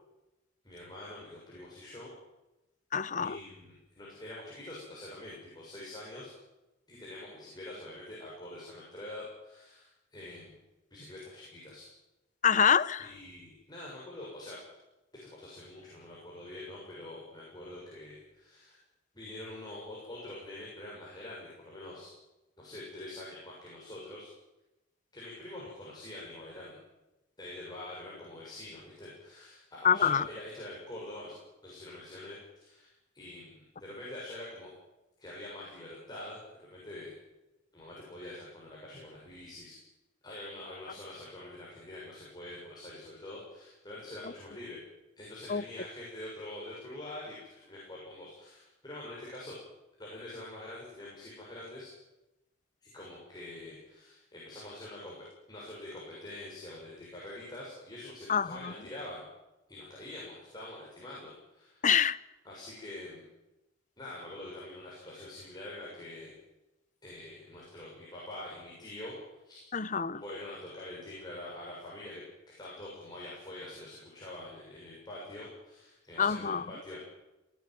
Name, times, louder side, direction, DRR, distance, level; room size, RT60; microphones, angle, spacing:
voice 1, 0.6-2.1 3.2-6.3 6.9-10.5 10.9-11.9 13.0-14.6 15.3-18.8 19.1-22.1 22.6-24.3 25.1-26.8 27.4-31.4 31.6-34.7 35.2-36.4 36.7-37.1 37.7-39.8 40.2-44.8 45.2-49.5 50.0-51.9 52.8-55.2 55.5-59.2 59.7-61.9 62.4-63.2 64.0-66.3 67.0-69.1 69.4-69.7 70.2-72.2 72.6-77.0, left 1 dB, 20° left, -5 dB, 6.9 m, -45 dB
voice 2, 2.9-3.4 12.4-13.1 29.8-30.2 45.5-45.6 58.3-58.7 61.8-62.2 69.7-70.2 76.2-76.7, left 7 dB, 40° left, 17 dB, 0.7 m, -26 dB
19.0 x 18.0 x 9.4 m, 0.97 s
head